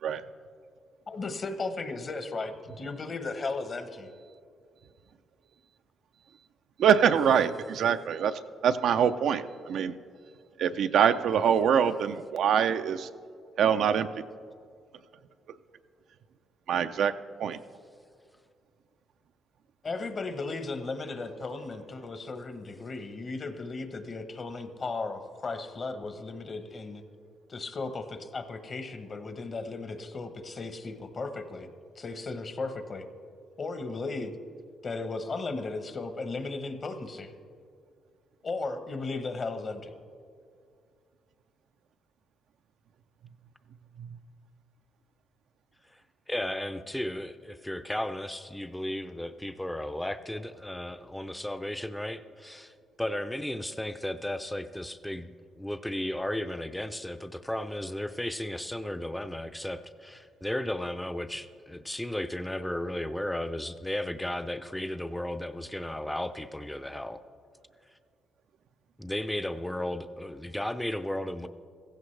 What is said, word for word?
Right. The simple thing is this, right? Do you believe that hell is empty? Right, exactly. That's that's my whole point. I mean, if he died for the whole world, then why is hell not empty? My exact point. Everybody believes in limited atonement to a certain degree. You either believe that the atoning power of Christ's blood was limited in the scope of its application, but within that limited scope, it saves people perfectly, it saves sinners perfectly. Or you believe that it was unlimited in scope and limited in potency. Or you believe that hell is empty. Yeah, and two, if you're a Calvinist, you believe that people are elected uh, on the salvation right. But Arminians think that that's like this big whoopity argument against it. But the problem is they're facing a similar dilemma, except their dilemma, which it seems like they're never really aware of, is they have a God that created a world that was going to allow people to go to hell. They made a world, God made a world in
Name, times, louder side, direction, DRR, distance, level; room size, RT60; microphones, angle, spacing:
voice 1, 1.1-4.1 19.8-27.0 27.5-31.7 32.0-33.0 33.6-34.3 34.8-37.3 38.4-39.9, left 3 dB, 40° left, 8 dB, 1.1 m, -36 dB
voice 2, 6.8-10.0 10.6-13.1 13.6-14.3 16.7-17.1 17.4-17.6 44.0-44.2, right 8 dB, 70° right, 10 dB, 0.5 m, -24 dB
voice 3, 46.3-52.7 53.0-55.3 55.6-67.2 69.0-71.5, left 1 dB, 5° left, 10 dB, 0.5 m, -34 dB
15.5 x 15.5 x 3.3 m, 2.2 s
cardioid pair, 90°, 0 cm